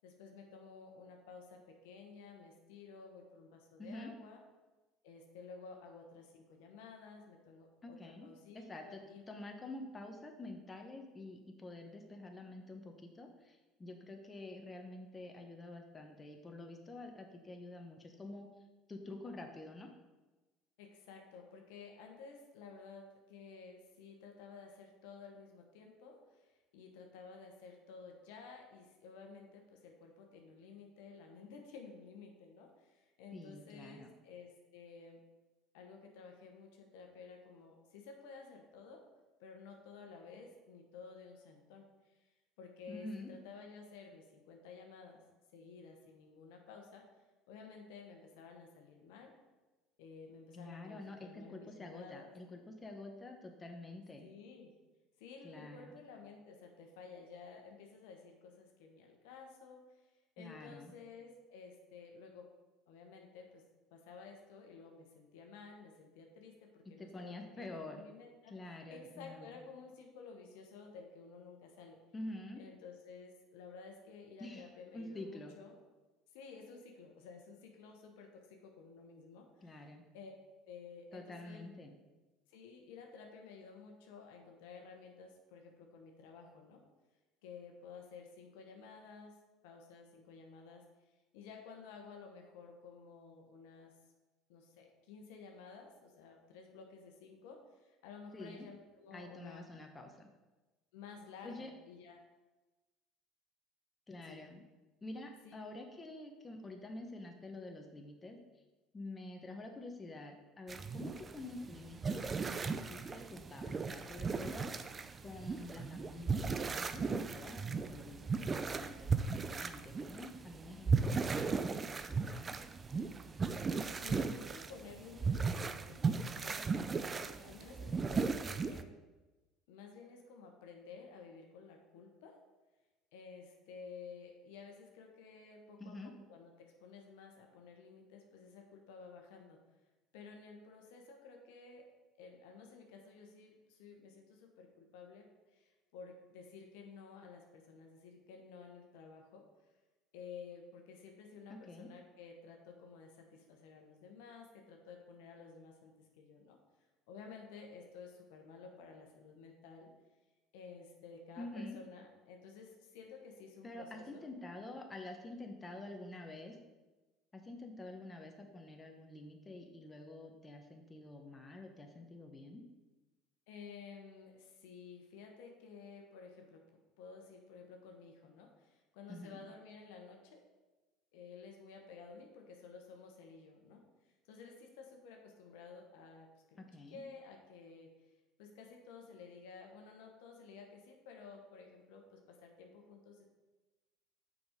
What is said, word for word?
Después me tomo una pausa pequeña, me estiro, voy por un vaso de Ujú. agua, este, luego hago otras cinco llamadas, me tomo otra Okey, pausita exacto, t y tomar como pausas mentales y y poder despejar la mente un poquito, yo creo que realmente ayuda bastante y por lo visto a a ti te ayuda mucho, es como tu truco rápido, ¿no? exacto, porque antes la verdad que sí trataba de hacer todo al mismo tiempo y trataba de hacer todo ya y s obviamente, pues, el cuerpo tiene un límite, la mente tiene un límite, ¿no? Sí, Entonces, claro. este, algo que trabajé mucho en terapia era como, sí se puede hacer todo, pero no todo a la vez, ni todo de un centón. Porque si Ujú. trataba yo hacer mis cincuenta llamadas seguidas sin ninguna pausa, obviamente me empezaban a salir mal, eh, me empezaban a Claro, no, es calificar que el mal cuerpo mis se agota, llamadas. el cuerpo se agota totalmente. Sí, sí, el el cuerpo y Claro, la mente, o sea, te falla, ya empiezas a decir cosas que ni al caso. claro. Entonces, este, luego, obviamente, pues, pasaba esto y luego me sentía mal, me sentía triste Y porque no te estaba ponías cumpliendo con peor. mi meta. Claro, Exacto, era no. como un círculo vicioso del que uno nunca sale. Ujú. Entonces, la verdad es que ir a terapia me Un ayudó ciclo, mucho. Sí, es un ciclo, o sea, es un ciclo supertóxico con uno mismo. claro, Este, entonces, el totalmente. Sí, ir a terapia me ayudó mucho a encontrar herramientas, por ejemplo, con mi trabajo, ¿no? Que puedo hacer cinco llamadas, pausas, cinco llamadas, y ya cuando hago a lo mejor como unas, no sé, quince llamadas, o sea, tres bloques de cinco, a lo mejor ahí ya Sí, me tomo ahí tomabas una una pausa. más larga Oye, y ya sí, claro. Mira, sí, ahora que que ahorita mencionaste lo de los límites, me trajo la curiosidad, a ver, ¿cómo tú ponías límites cuando te sentiste ocupado? O sea, sobre todo con la familia o a veces con el trabajo, como lo dices anteriormente anteriormente. ¿Tienes algún ejemplo de de eso? pues yo creo que poner límites es como, antes de poner límites, más bien es como aprender a vivir con la culpa. Este, y a veces creo que poco a Ujú. poco, cuando te expones más a poner límites, pues esa culpa va bajando. Pero en el proceso creo que, en al menos en mi caso, yo sí soy me siento súper culpable por decir que no a las personas, decir que no en el trabajo, eh, porque siempre he sido una Okey, persona que trato como de satisfacer a los demás, que trato de poner a los demás antes que yo, ¿no? Obviamente, esto es súper malo para la salud mental, este, de cada ujú. persona. Entonces, siento que sí es un Pero, ¿has proceso. intentado al has intentado alguna vez has intentado alguna vez a poner algún límite y y luego te has sentido mal o te has sentido bien? Em, sí, fíjate que, por ejemplo, pu puedo decir, por ejemplo, con mi hijo, ¿no? Cuando se va a Ujú. dormir en la noche, él es muy apegado a mí porque solo somos él y yo, ¿no? Entonces, él sí está súper acostumbrado a, pues, que lo Okey. chiquee, a que, pues, casi todo se le diga, bueno, no todo se le diga que sí, pero, por ejemplo, pues, pasar tiempo juntos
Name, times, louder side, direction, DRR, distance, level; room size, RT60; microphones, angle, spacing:
voice 1, 0.0-4.4 5.0-9.2 20.8-35.2 35.7-39.0 39.4-42.3 42.6-45.2 45.5-47.1 47.5-49.3 50.0-52.3 54.2-54.7 55.2-62.5 62.9-63.6 63.9-72.0 72.6-75.8 76.3-79.9 80.1-80.3 80.7-81.6 82.5-86.8 87.4-89.4 89.6-90.8 91.3-93.9 94.5-99.8 100.9-102.2 104.3-104.4 105.4-105.6 109.3-109.5 124.0-128.9 129.7-132.4 133.1-139.6 140.1-141.8 142.2-145.3 145.5-149.7 150.1-156.6 157.1-159.9 160.5-164.2 173.5-176.6 177.0-180.4 181.1-183.8 184.3-186.6 186.9-187.9 188.4-193.3, left 5 dB, 80° left, 3 dB, 1.1 m, -53 dB
voice 2, 3.8-4.1 7.8-18.5 18.9-19.9 33.3-34.2 42.9-43.3 50.5-54.3 55.4-56.0 60.4-60.9 67.0-68.0 68.5-69.6 72.1-72.6 74.4-74.7 74.9-75.5 79.6-80.0 81.1-81.9 98.3-98.6 99.1-100.3 101.4-101.7 104.1-104.6 105.0-108.4 108.9-114.9 115.2-122.6 135.8-136.1 151.5-151.9 161.4-161.8 163.6-166.6 167.3-172.6 179.1-179.4 186.6-187.0, left 2 dB, 25° left, 3 dB, 1.1 m, -48 dB
sound 1, 110.7-128.8, right 4 dB, 30° right, 0.5 m, -37 dB
6.0 x 5.2 x 5.1 m, 1.2 s
supercardioid pair, 80°, 0 cm